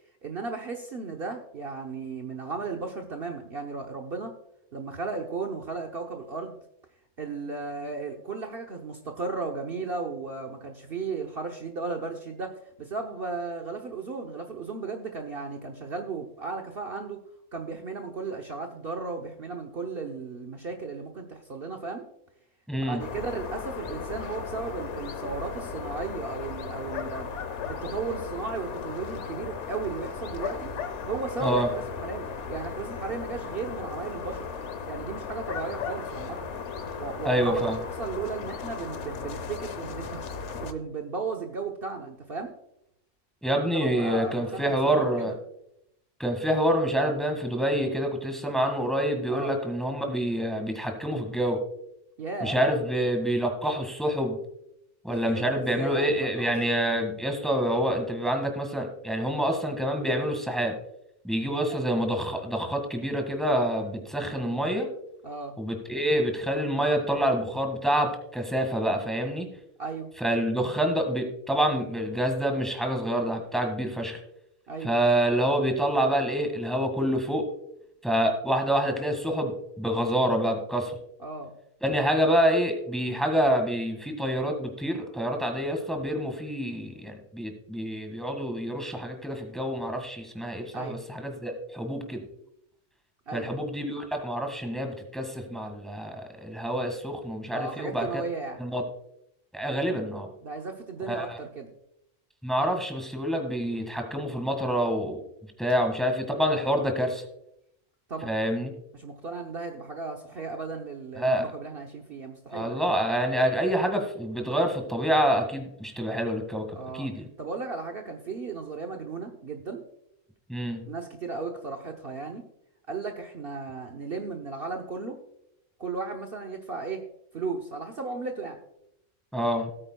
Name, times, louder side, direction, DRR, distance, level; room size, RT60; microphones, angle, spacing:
voice 1, 0.2-4.3 4.7-6.6 7.2-17.2 17.5-22.1 22.8-27.3 27.7-30.7 31.1-34.5 34.9-36.5 37.0-40.3 40.6-42.5 43.7-45.4 49.3-49.5 52.2-52.6 55.1-56.5 61.5-61.8 65.2-65.6 69.8-70.1 74.7-74.9 81.2-81.5 90.7-91.0 93.3-93.5 97.5-98.6 100.4-101.7 108.1-108.3 108.9-112.9 116.7-117.1 117.4-119.8 120.9-122.5 122.9-125.2 125.8-127.0 127.3-128.6, right 4 dB, 50° right, 2 dB, 1.1 m, -35 dB
voice 2, 22.7-23.0 31.4-31.7 37.2-37.8 43.4-45.3 46.2-51.6 52.4-54.4 55.0-60.7 61.2-64.9 65.6-69.5 70.2-74.2 74.8-77.5 78.0-79.5 79.8-80.9 81.8-92.2 93.3-98.1 98.6-98.8 99.5-100.3 101.1-101.4 102.4-105.2 105.6-107.2 108.2-108.7 111.2-111.4 112.5-116.6 116.9-117.3 120.5-120.8 129.3-129.6, equal, ahead, 4 dB, 1.7 m, -27 dB
sound 1, 23.0-40.7, left 6 dB, 65° left, 1.1 m, -36 dB
18.0 x 8.9 x 2.3 m, 0.78 s
omnidirectional pair, 1.3 m